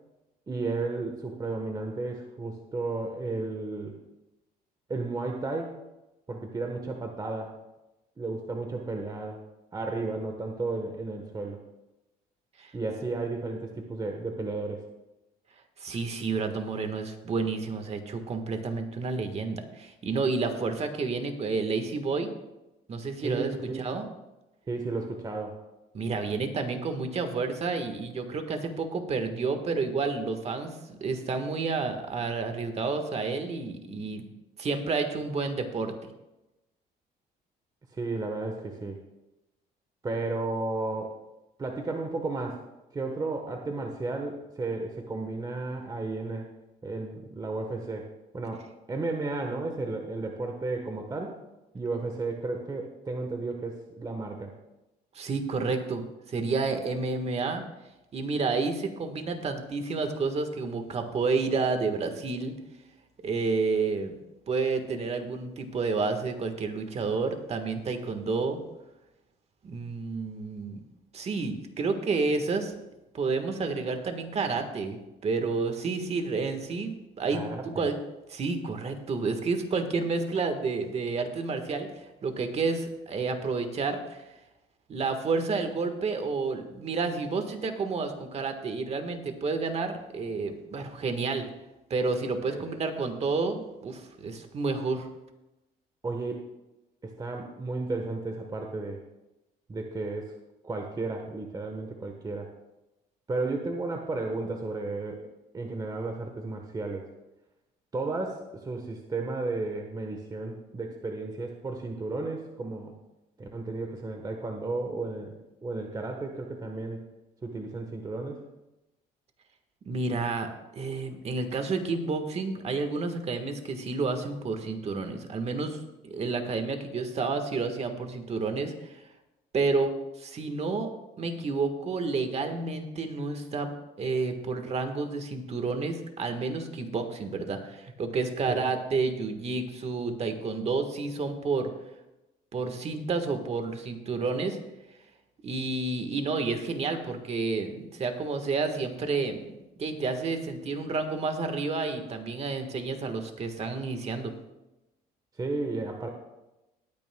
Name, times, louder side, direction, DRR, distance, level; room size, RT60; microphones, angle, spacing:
voice 1, 0.5-4.0 4.9-5.8 6.3-7.5 8.2-9.4 9.7-11.6 12.7-14.8 23.2-23.9 24.7-25.6 37.9-39.0 40.0-41.1 41.6-42.6 42.9-46.5 46.8-48.1 48.3-51.4 51.7-54.5 77.3-77.9 92.5-92.6 96.0-96.5 97.0-99.0 99.7-100.3 100.6-102.5 103.3-105.2 105.5-107.0 107.9-112.9 113.4-117.0 117.4-118.4 138.5-138.6 155.4-156.1, right 3 dB, 25° right, 3 dB, 1.2 m, -33 dB
voice 2, 15.8-22.3 22.9-24.0 25.9-34.2 34.6-35.9 55.1-57.6 58.1-62.5 63.2-64.2 64.5-68.6 69.6-70.8 71.1-72.7 73.1-78.0 78.3-84.2 84.9-91.5 91.9-95.1 119.8-125.8 126.1-129.0 129.5-129.9 130.2-130.9 131.2-133.7 134.0-141.7 142.5-144.6 145.4-149.5 149.8-154.3, right 4 dB, 40° right, 7 dB, 1.5 m, -30 dB
19.5 x 9.4 x 2.3 m, 0.97 s
cardioid pair, 110°, 17 cm